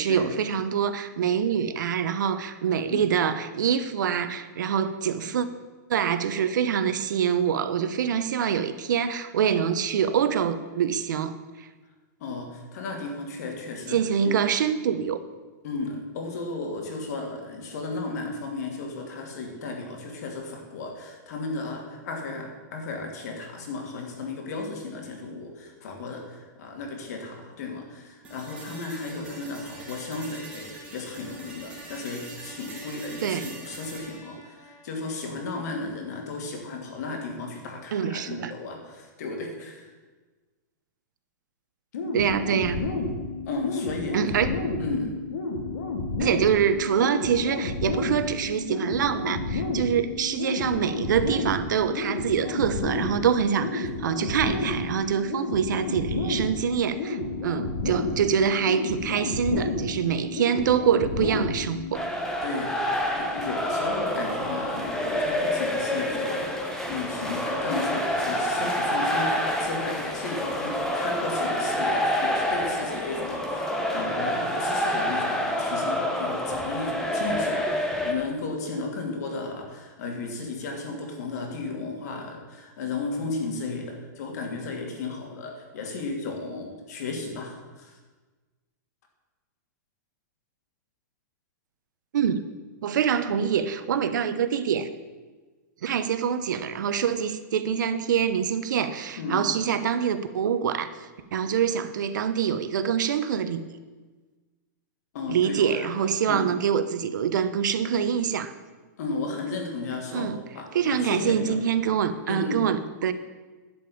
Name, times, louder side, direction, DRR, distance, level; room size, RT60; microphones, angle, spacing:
voice 1, 0.0-5.5 5.9-11.7 13.9-15.2 33.2-33.5 37.9-38.5 42.1-42.8 44.1-44.5 46.2-62.1 92.1-92.4 92.8-94.9 95.8-100.9 101.3-103.6 105.3-108.5 110.1-110.4 110.7-113.1, right 8 dB, 85° right, 11 dB, 1.0 m, -25 dB
voice 2, 12.2-14.0 14.2-14.3 15.6-39.9 43.5-44.3 44.8-45.2 62.4-88.0 99.2-99.5 105.1-105.7 106.3-106.5 109.0-111.6 112.3-112.7, left 3 dB, 60° left, 2 dB, 2.9 m, -34 dB
sound 1, 28.2-36.3, right 2 dB, 10° right, 2.2 m, -43 dB
sound 2, 41.9-61.9, left 3 dB, 80° left, 2.4 m, -31 dB
sound 3, 61.9-78.1, equal, 5° left, 1.2 m, -27 dB
11.0 x 5.4 x 8.6 m, 1.3 s
supercardioid pair, 160°, 10 cm